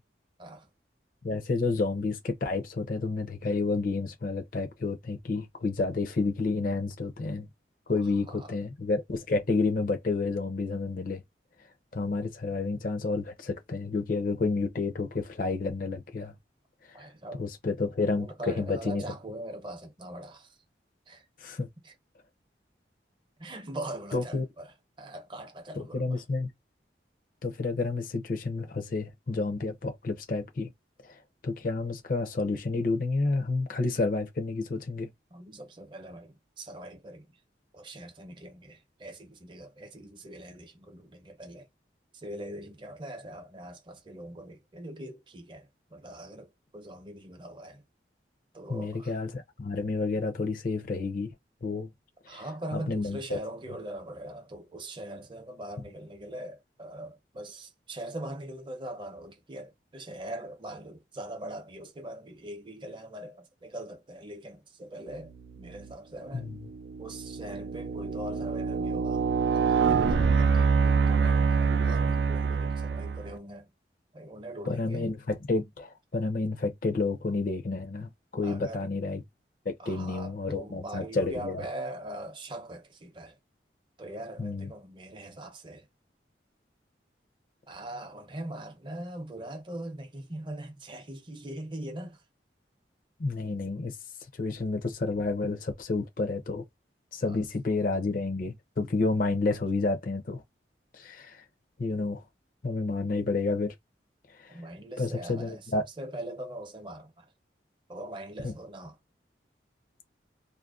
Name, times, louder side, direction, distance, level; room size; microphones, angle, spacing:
voice 1, 1.2-7.5 7.9-11.2 11.9-16.3 16.9-17.1 17.4-19.0 21.4-21.7 24.1-24.4 25.8-26.5 27.4-30.7 31.0-35.1 48.7-51.3 51.6-51.9 52.2-52.4 52.7-53.4 66.3-66.6 74.6-79.2 79.6-81.6 84.4-84.7 93.2-94.0 94.3-96.6 97.1-100.4 100.9-101.4 101.8-102.2 102.6-103.7 104.3-104.6 105.0-105.9 108.4-108.5, left 3 dB, 50° left, 0.5 m, -30 dB
voice 2, 8.0-8.5 16.9-17.5 18.2-20.6 21.1-21.3 21.8-21.9 23.4-26.2 35.3-37.4 37.7-41.7 42.1-47.8 48.5-49.1 52.3-65.3 65.6-66.5 67.0-73.7 74.1-75.1 78.4-78.9 79.8-83.4 84.0-85.9 87.7-92.2 97.3-97.4 104.5-107.3 107.9-109.0, right 1 dB, 30° right, 0.6 m, -42 dB
sound 1, 65.6-65.9 66.5-73.4, right 5 dB, 75° right, 0.3 m, -26 dB
2.5 x 2.1 x 2.4 m
head